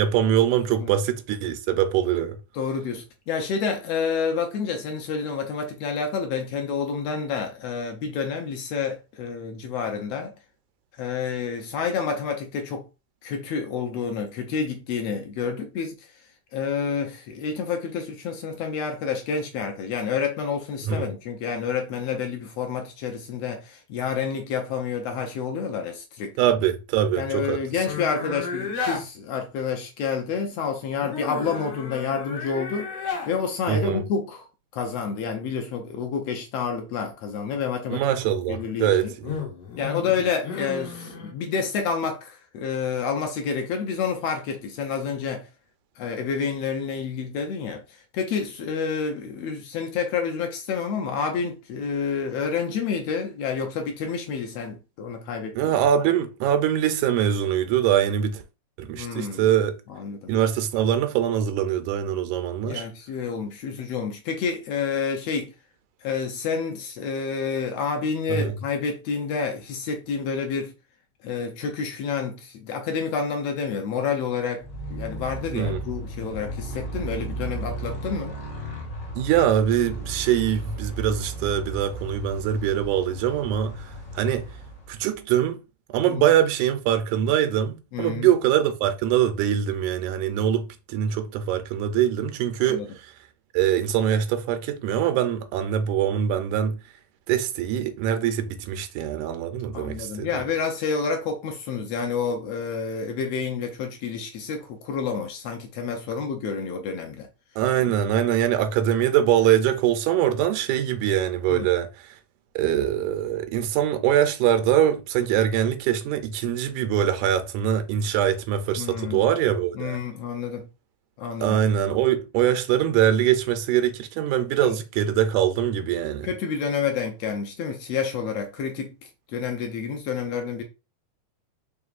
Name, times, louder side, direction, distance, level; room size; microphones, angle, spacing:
voice 1, 0.0-2.4 20.8-21.1 26.4-27.6 33.7-34.0 37.9-39.4 55.6-58.4 58.8-59.8 60.3-62.8 68.3-68.5 75.5-75.8 79.2-84.4 84.9-85.6 85.9-92.8 93.5-96.8 97.3-100.3 107.6-111.9 112.6-120.0 121.4-126.3, right 10 dB, 90° right, 2.1 m, -23 dB
voice 2, 2.5-10.3 11.0-12.9 13.2-16.0 16.5-26.4 27.2-32.9 33.3-34.4 34.7-38.1 38.5-39.1 39.8-45.5 46.0-47.8 48.1-55.8 59.0-59.5 59.9-60.3 62.6-65.5 66.0-70.7 71.2-74.6 74.9-78.4 86.1-86.3 87.9-88.3 92.6-93.0 99.7-107.3 107.8-107.9 111.5-111.7 118.7-119.2 119.7-120.7 121.2-121.6 124.6-124.8 126.2-128.9 129.3-130.6, left 6 dB, 75° left, 1.6 m, -29 dB
sound 1, 27.8-29.0 31.0-33.3 38.6-41.3, left 5 dB, 60° left, 2.0 m, -33 dB
Motorcycle, 74.5-85.2, right 2 dB, 35° left, 1.1 m, -35 dB
4.8 x 3.3 x 2.4 m
omnidirectional pair, 3.4 m